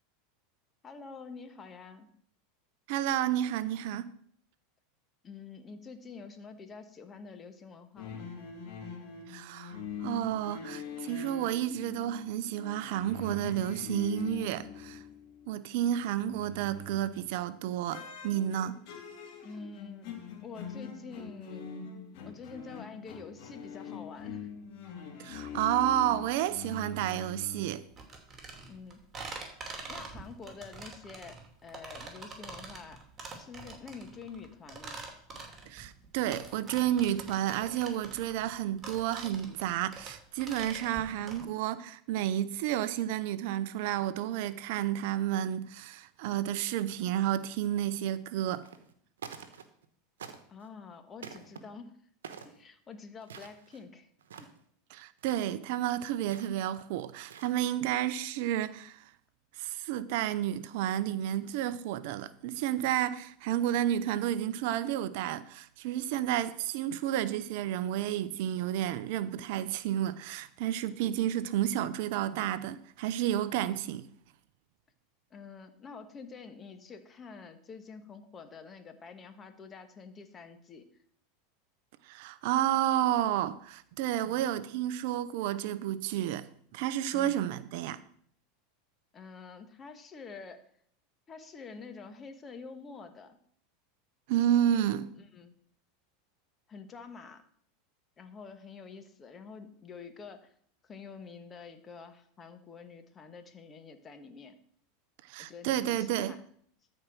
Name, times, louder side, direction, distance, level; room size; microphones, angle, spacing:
voice 1, 0.8-2.1 5.2-8.4 19.4-20.2 20.4-21.7 22.2-24.5 26.1-26.3 28.7-29.0 29.9-33.0 33.3-35.0 41.1-41.3 50.5-52.0 52.4-54.5 75.3-80.9 84.2-84.5 87.1-87.4 89.1-90.7 91.3-93.4 95.2-95.6 96.7-97.4 98.2-100.5 100.8-104.5 105.4-106.4, left 5 dB, 30° left, 1.4 m, -47 dB
voice 2, 2.9-4.1 9.3-15.0 15.5-18.8 25.2-27.8 35.7-48.7 54.9-59.0 59.6-74.1 82.0-88.0 94.3-95.1 105.3-106.4, right 12 dB, 65° right, 0.5 m, -31 dB
sound 1, 8.0-15.5 15.8-17.3 17.9-27.7, left 5 dB, 60° left, 2.5 m, -43 dB
sound 2, 27.9-41.4, right 4 dB, 25° right, 2.7 m, -45 dB
sound 3, 48.6-48.9 49.2-49.9 50.2-50.7 51.2-51.6 52.2-52.6 53.2-53.8 54.2-54.6 55.2-55.5 56.3-56.7 57.2-57.8, right 7 dB, 80° right, 1.0 m, -47 dB
13.0 x 4.5 x 6.2 m
hypercardioid pair, 95°, 0 cm